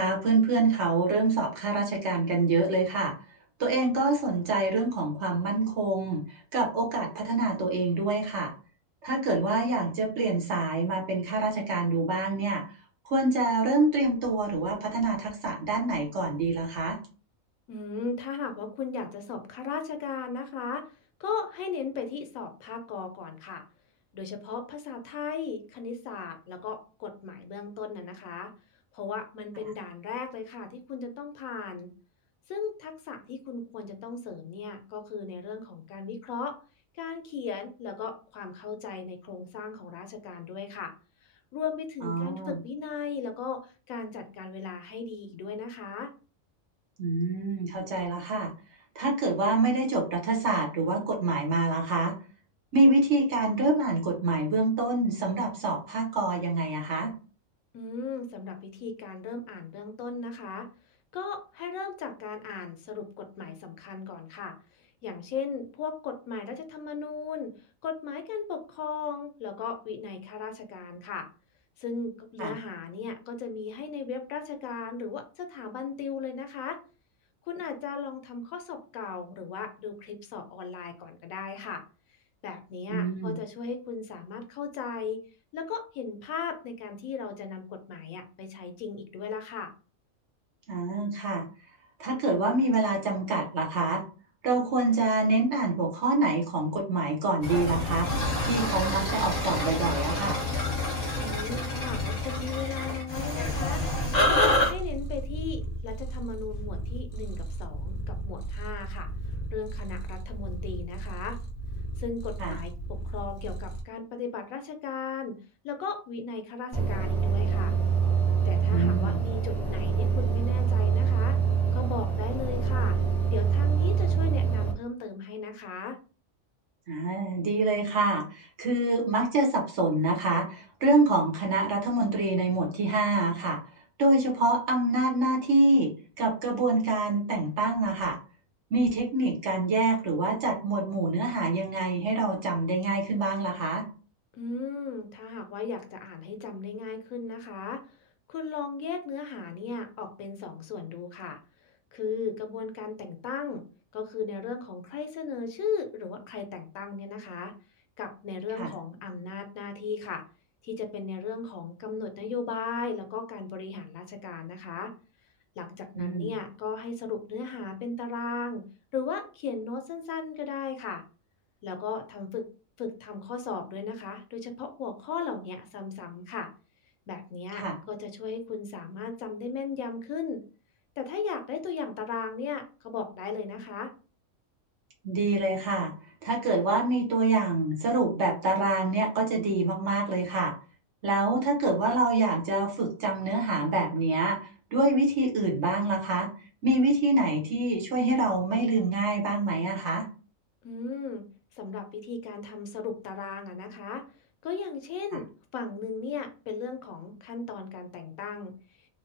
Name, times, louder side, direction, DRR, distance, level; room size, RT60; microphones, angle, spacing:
voice 1, 0.0-3.1 3.6-6.2 6.5-8.5 9.0-12.6 13.0-17.0 42.0-42.6 47.0-48.5 49.0-52.1 52.7-57.1 72.4-72.5 82.9-83.4 90.7-91.4 92.0-94.0 94.4-98.1 98.4-100.4 112.4-112.6 118.7-119.2 126.9-133.6 134.0-135.9 136.2-138.2 138.7-143.8 158.6-158.7 165.9-166.3 177.5-177.7 185.0-185.9 186.2-190.5 191.0-196.3 196.6-200.1, right 2 dB, 60° right, 1 dB, 1.1 m, -26 dB
voice 2, 17.7-20.9 21.2-23.6 24.1-28.5 28.9-31.9 32.5-36.6 37.0-40.9 41.5-43.6 43.9-46.1 57.7-60.7 61.1-64.5 65.0-67.5 67.8-71.3 71.8-76.8 77.5-81.8 82.4-85.2 85.5-89.7 101.2-103.8 104.3-109.1 109.5-111.4 112.0-115.4 115.6-117.7 118.4-121.4 121.7-123.0 123.3-126.0 144.3-147.8 148.3-151.4 151.9-153.6 153.9-157.5 158.0-160.2 160.6-164.9 165.6-168.6 168.9-171.0 171.6-172.4 172.8-176.5 177.1-180.4 181.0-183.9 200.6-201.3 201.5-204.0 204.4-205.3 205.5-208.5, left 5 dB, 90° left, 6 dB, 1.0 m, -36 dB
sound 1, 97.4-104.7, left 1 dB, 30° left, 1.1 m, -28 dB
Purr, 103.4-113.8, right 1 dB, 50° left, 0.8 m, -35 dB
sound 2, 116.7-124.7, right 6 dB, 5° left, 0.3 m, -25 dB
3.2 x 2.1 x 2.6 m, 0.35 s
omnidirectional pair, 1.4 m